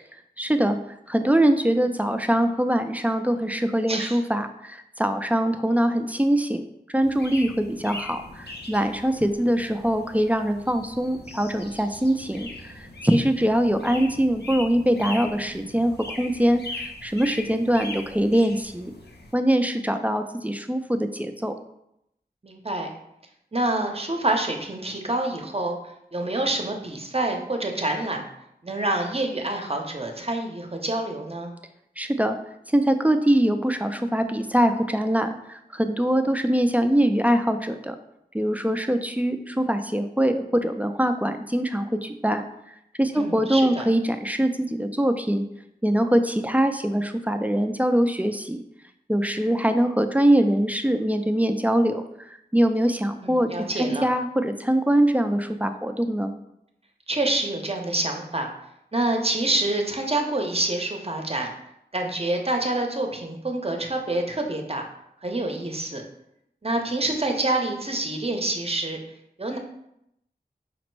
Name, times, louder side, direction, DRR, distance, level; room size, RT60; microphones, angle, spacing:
voice 1, 0.4-0.8 1.1-18.9 19.3-21.5 32.0-32.4 32.7-38.0 38.3-42.5 43.0-45.5 45.8-48.6 49.1-53.5 53.8-56.3, right 1 dB, 10° right, 8 dB, 0.3 m, -23 dB
voice 2, 3.9-4.2 22.4-22.9 23.5-25.8 26.1-28.2 28.6-31.5 43.1-43.9 53.2-54.1 57.1-58.5 58.9-61.5 61.9-64.8 65.2-66.0 66.6-69.0 69.4-69.6, right 2 dB, 35° right, 3 dB, 0.7 m, -27 dB
sound 1, 7.0-19.3, left 2 dB, 75° left, 0.6 m, -40 dB
5.0 x 2.1 x 4.5 m, 0.80 s
wide cardioid pair, 40°, 17 cm